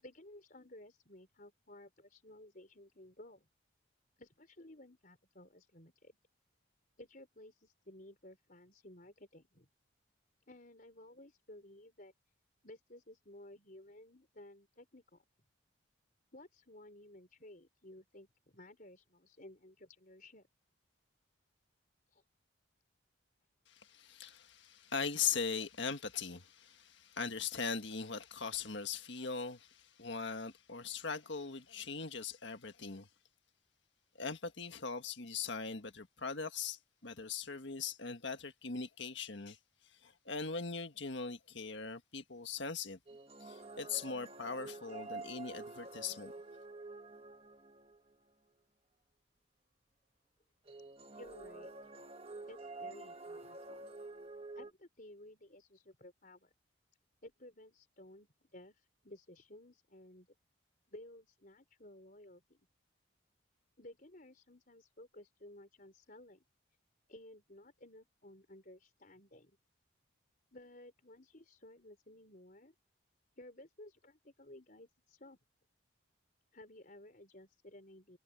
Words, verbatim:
Beginners underestimate how far personalization can go, especially when capital is limited. It replaces the need for fancy marketing. And I've always believed that business is more human than technical. What's one human trait you think matters most in entrepreneurship? I say empathy, understanding what customers feel, want, or struggle with changes everything. Empathy helps you design better products, better service, and better communication. And when you genuinely care, people sense it. It's more powerful than any advertisement. You're right. It's very powerful. Empathy really is a superpower. It prevents tone deaf decisions and builds natural loyalty. Beginners sometimes focus too much on selling and not enough on understanding. But once you start listening more, your business practically guides itself. Have you ever adjusted an idea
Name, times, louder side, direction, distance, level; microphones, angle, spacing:
voice 1, 0.0-3.5 4.2-6.1 7.0-9.7 10.5-12.1 12.6-15.2 16.3-20.5 22.1-22.2 51.1-51.7 52.5-53.9 54.6-56.5 57.2-60.3 60.9-62.6 63.8-66.4 67.1-69.6 70.5-72.7 73.4-75.4 76.5-78.2, left 1 dB, 40° left, 4.5 m, -56 dB
voice 2, 23.7-33.1 34.2-39.6 39.8-43.0 43.4-46.3, left 5 dB, 65° left, 1.7 m, -40 dB
sound 1, 43.1-48.1 50.7-54.7, right 3 dB, 30° right, 1.5 m, -49 dB
head